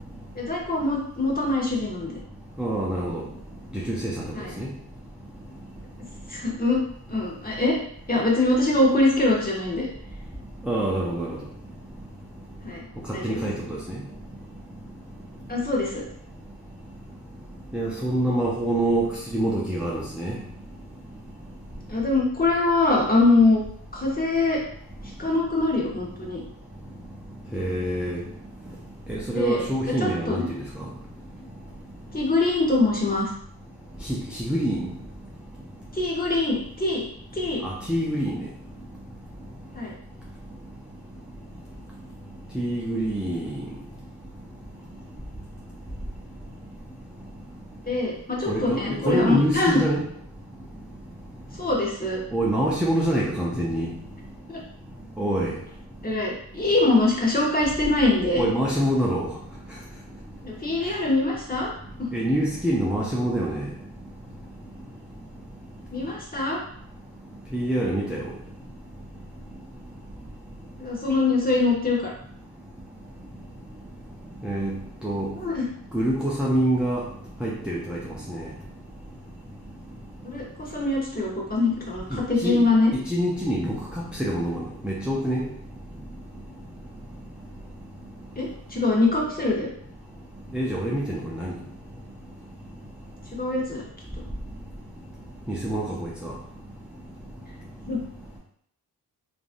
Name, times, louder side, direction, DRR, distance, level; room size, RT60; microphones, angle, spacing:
voice 1, 0.3-2.1 4.3-4.5 6.3-6.8 7.1-7.7 8.1-9.9 12.6-12.8 13.1-13.5 15.5-16.0 21.9-23.6 23.9-24.6 25.2-26.4 29.3-29.6 30.0-30.4 32.1-33.3 35.9-37.0 37.3-37.6 39.7-39.9 47.8-49.8 51.6-52.2 54.5-54.6 56.0-58.5 60.4-61.7 62.0-62.1 65.9-66.6 70.8-72.1 75.3-75.7 80.2-82.9 88.4-89.7 93.3-93.8 97.9-98.0, left 2 dB, 20° left, -3 dB, 1.0 m, -23 dB
voice 2, 2.6-3.3 3.7-4.2 4.6-4.7 10.6-11.4 13.1-14.0 17.7-20.4 27.5-28.2 29.1-30.6 34.0-34.9 37.6-38.4 42.5-43.7 48.5-50.0 52.3-53.9 55.2-55.5 58.4-59.3 62.1-63.7 67.5-68.3 74.4-74.7 75.0-75.3 75.9-77.0 77.4-78.0 78.3-78.5 82.1-82.7 82.9-83.8 84.2-85.4 90.5-91.5 95.5-96.3, right 1 dB, 5° right, -5 dB, 0.5 m, -26 dB
3.0 x 2.5 x 2.5 m, 0.66 s
cardioid pair, 65°, 40 cm